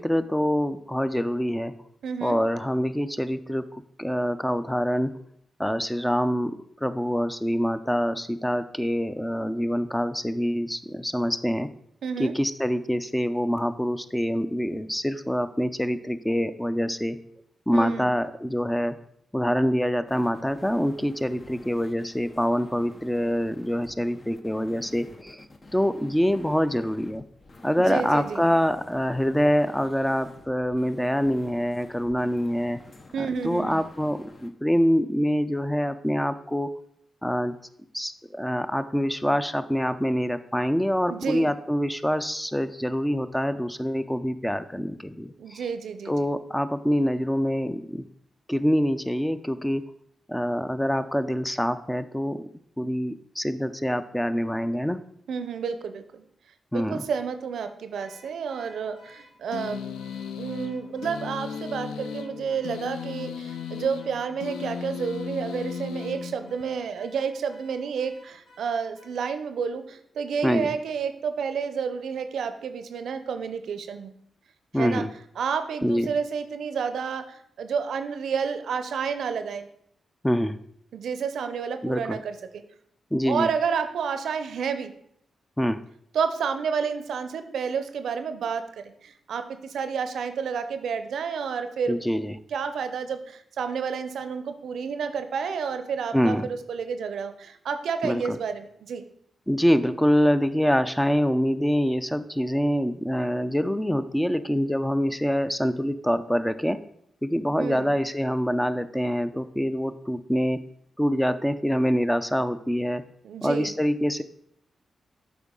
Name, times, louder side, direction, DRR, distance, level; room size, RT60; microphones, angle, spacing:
voice 1, 0.0-1.7 2.2-5.1 5.6-6.5 6.8-11.7 12.2-17.2 17.7-19.0 19.3-25.4 25.7-27.2 27.6-32.8 33.2-36.7 37.2-37.5 37.9-45.6 46.1-48.0 48.5-49.8 50.3-52.4 52.8-55.0 56.7-57.1 70.4-70.7 74.7-75.1 75.8-76.1 80.2-80.6 81.8-82.2 83.1-83.5 85.6-85.8 91.9-92.4 96.1-96.5 98.0-98.4 99.5-106.8 107.2-110.6 111.0-113.0 113.4-114.2, equal, 10° left, 12 dB, 0.5 m, -25 dB
voice 2, 2.0-2.4 12.0-12.4 17.7-18.1 27.8-28.5 33.1-33.8 41.1-41.5 45.4-46.3 55.3-56.2 56.7-59.8 60.4-74.1 74.7-75.1 75.4-79.7 80.9-82.6 83.3-84.9 86.1-92.0 92.5-99.0 107.6-107.9 113.2-113.7, right 6 dB, 75° right, 9 dB, 0.5 m, -30 dB
sound 1, 20.1-34.5, left 2 dB, 40° left, 0.8 m, -49 dB
Car / Alarm, 57.9-69.4, left 1 dB, 70° left, 1.8 m, -55 dB
sound 2, 59.5-66.9, left 7 dB, 85° left, 0.4 m, -36 dB
7.9 x 4.7 x 3.7 m, 0.70 s
supercardioid pair, 45°, 0 cm